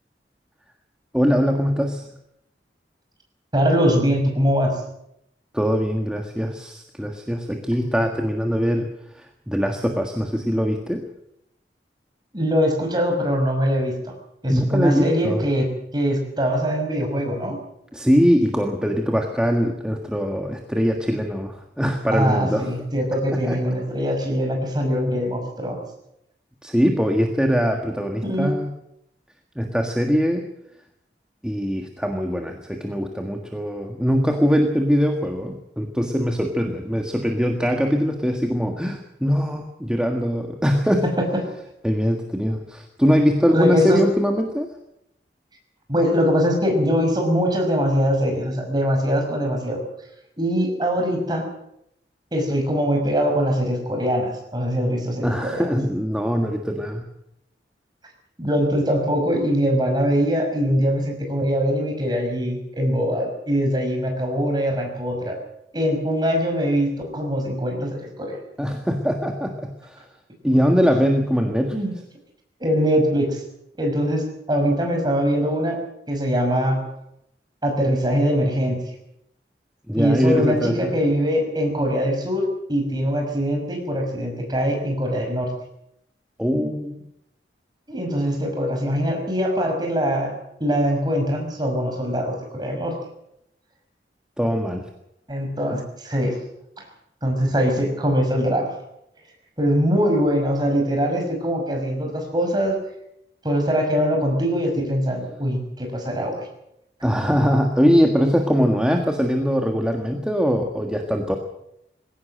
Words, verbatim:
Hola, hola, ¿cómo estás? Carlos, bien, ¿tú cómo vas? Todo bien, gracias, gracias. Aquí estaba terminando de ver The Last of Us, no sé si lo viste. Lo he escuchado, pero no me lo he visto. Es Nunca lo he una serie visto. que, que está basada en un videojuego, ¿no? Sí, y con Pedrito Pascal, nuestro estrella chileno para el Ah, mundo. sí, cierto que tienen una estrella chilena que salió en Game of Thrones. Sí, pues, y este era Mm, protagonista en esta serie y está muy buena. Sé que me gusta mucho. Nunca jugué el, el videojuego, entonces me sorprende. Me sorprendió en cada capítulo, estoy así como, ¡Ah! No, llorando. Es bien entretenido. ¿Tú no has visto alguna serie Esos, últimamente? pues lo que pasa es que yo hizo muchas, demasiadas series, o sea, demasiadas con demasiado. Y ahorita estoy como muy pegado con las series coreanas. No sé si has visto series coreanas. No, no he visto nada. Yo antes tampoco, y mi hermana veía, y un día me senté con ella a ver y me quedé allí embobado. Y desde ahí me acabó una y arrancó otra. En un año me he visto como cincuenta series coreanas. ¿Y a dónde la ven? ¿Como en Netflix? En Netflix. Entonces, ahorita me estaba viendo una que se llama Aterrizaje de Emergencia. Y Ya, es ¿y de qué sobre se una chica trata? que vive en Corea del Sur y tiene un accidente y por accidente cae en Corea del Norte. Oh, Y entonces te podrás imaginar. Y aparte la, la encuentran, son unos soldados de Corea del Norte. todo mal. Entonces, sí. Entonces ahí se comienza el drama. Pero es muy buena, o sea, literal estoy como que haciendo otras cosas, puedo estar aquí hablando contigo y estoy pensando, uy, ¿qué pasará hoy? Oye, ¿pero eso es como nueva? ¿Está saliendo regularmente o, o ya están todos?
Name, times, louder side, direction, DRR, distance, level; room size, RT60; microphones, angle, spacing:
voice 1, 1.1-2.1 5.5-8.9 9.1-11.0 14.5-15.4 17.9-22.7 23.3-23.6 26.6-28.7 29.5-30.5 31.4-41.1 41.8-44.7 55.2-57.0 68.6-70.0 70.4-71.8 79.9-81.0 86.4-87.0 94.4-94.9 107.0-111.4, equal, 5° right, 3 dB, 1.6 m, -22 dB
voice 2, 3.5-4.8 12.3-14.1 14.4-15.7 15.9-17.6 22.1-25.8 28.2-28.5 41.2-41.3 43.5-44.0 45.9-49.8 50.4-51.5 52.3-55.6 58.4-65.4 65.7-68.4 71.7-71.9 72.6-73.4 73.8-75.8 76.1-76.8 77.6-78.8 79.9-85.5 87.9-93.0 95.3-96.4 96.8-96.9 97.2-98.7 99.6-102.8 103.4-106.5, equal, 25° right, 3 dB, 5.7 m, -22 dB
20.5 x 17.0 x 7.7 m, 0.79 s
head